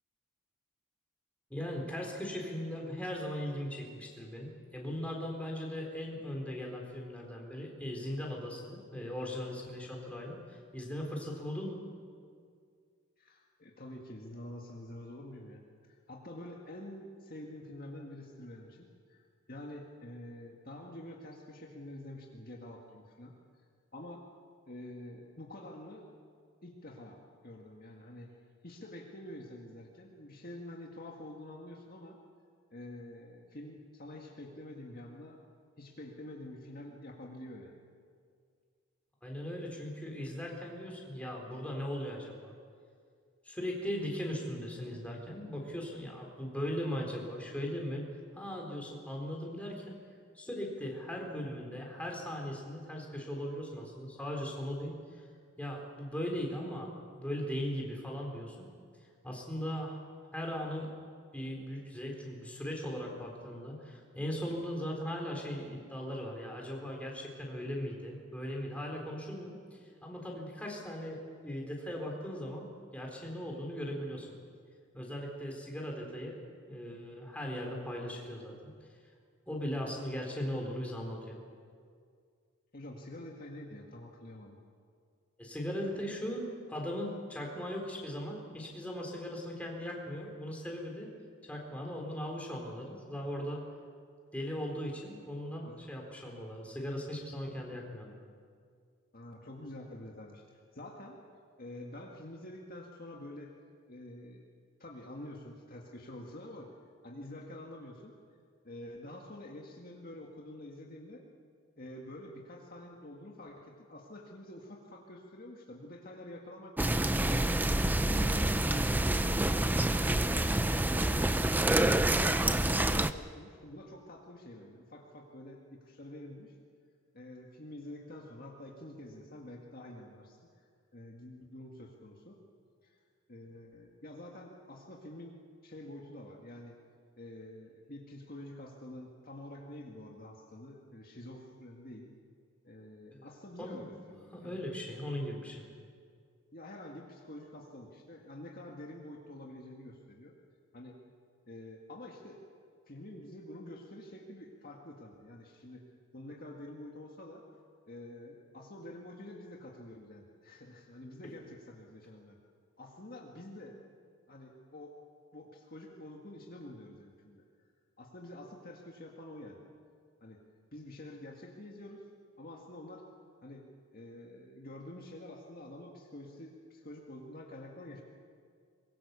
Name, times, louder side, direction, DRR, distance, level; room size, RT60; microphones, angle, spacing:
voice 1, 1.5-11.8 39.2-42.5 43.4-48.0 48.3-50.0 50.3-55.2 55.6-58.7 59.2-60.0 60.3-60.9 61.3-72.7 72.9-74.3 74.9-76.4 76.7-78.5 78.8-78.9 79.5-81.4 85.4-91.1 91.4-93.6 94.3-98.2 143.1-143.3 143.6-143.8 144.3-145.7, equal, 5° left, -1 dB, 4.0 m, -38 dB
voice 2, 13.2-23.3 23.9-24.2 24.7-26.1 26.6-28.3 28.6-32.2 32.7-35.4 35.8-37.8 82.7-84.6 95.6-95.9 99.1-100.5 100.7-101.2 101.6-103.5 103.9-104.4 104.8-106.7 107.0-108.1 108.6-111.2 111.8-117.6 118.1-121.5 122.1-126.6 127.1-132.4 132.8-133.0 133.3-135.3 135.6-136.8 137.2-142.1 142.6-144.6 146.5-150.3 150.7-151.0 151.4-152.4 152.9-155.8 156.1-157.4 157.9-162.4 162.8-163.8 164.3-165.0 165.3-167.5 168.0-169.6 170.2-170.4 170.7-172.1 172.4-173.1 173.4-178.0, left 1 dB, 45° left, 0 dB, 1.9 m, -48 dB
sound 1, 116.8-123.1, right 1 dB, 10° right, 0.5 m, -27 dB
24.0 x 22.0 x 6.9 m, 2.1 s
head